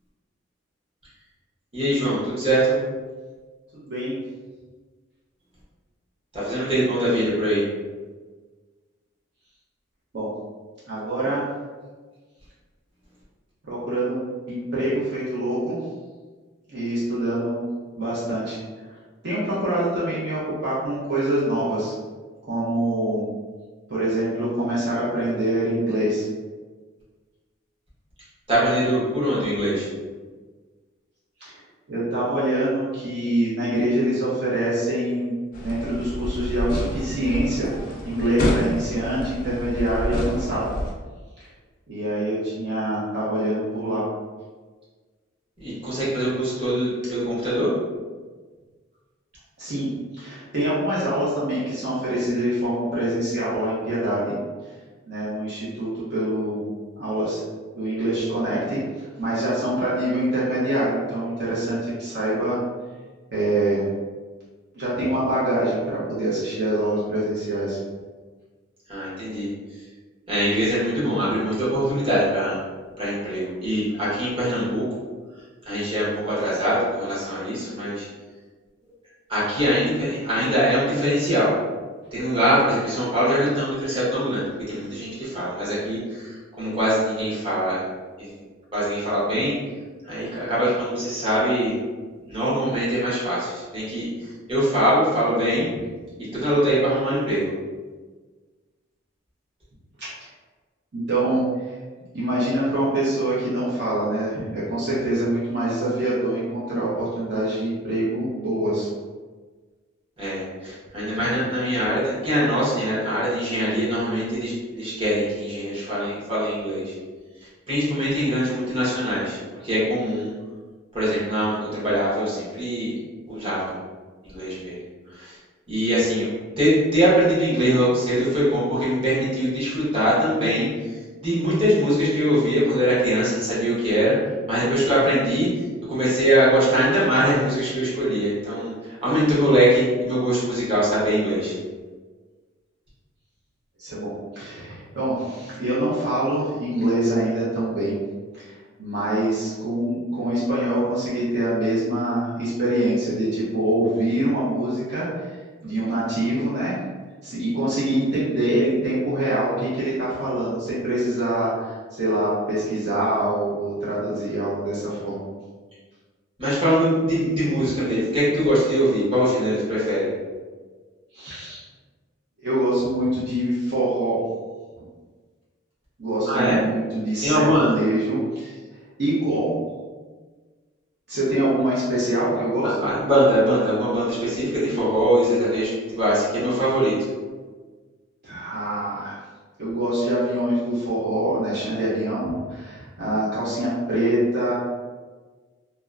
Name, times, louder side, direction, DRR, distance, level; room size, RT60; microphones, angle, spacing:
voice 1, 1.7-2.8 6.3-7.6 28.5-29.9 45.6-47.7 68.9-69.5 70.3-72.6 73.0-74.8 75.6-78.1 79.3-81.5 82.1-87.8 88.2-88.3 88.7-89.5 90.1-91.8 92.3-94.1 94.5-95.7 96.3-97.5 110.2-116.9 117.7-119.4 119.6-120.3 120.9-122.9 123.3-123.6 124.2-124.8 125.1-125.4 125.7-126.3 126.6-130.7 131.2-134.1 134.5-135.5 135.9-141.5 166.4-170.1 176.3-176.6 177.2-177.7 182.6-186.9, equal, 25° right, -10 dB, 0.9 m, -22 dB
voice 2, 3.8-4.2 10.1-10.3 10.9-11.4 13.6-15.8 16.7-17.6 18.0-18.6 18.8-18.9 19.2-21.9 22.5-23.2 23.9-26.2 31.4-31.6 31.9-37.7 38.0-40.7 41.9-44.0 49.6-49.9 50.2-54.4 55.1-56.6 57.0-57.4 57.7-62.6 63.3-63.9 64.7-67.8 100.0-100.1 100.9-101.7 102.1-108.9 143.8-148.0 148.4-148.5 148.8-155.3 155.6-156.8 157.2-165.2 171.1-171.6 172.4-174.3 176.0-178.5 179.0-179.5 181.1-182.8 188.2-189.2 189.6-194.5, right 1 dB, 55° right, -9 dB, 0.7 m, -25 dB
sound 1, 35.5-40.9, left 1 dB, 45° left, 0.4 m, -28 dB
2.8 x 2.1 x 2.4 m, 1.4 s
head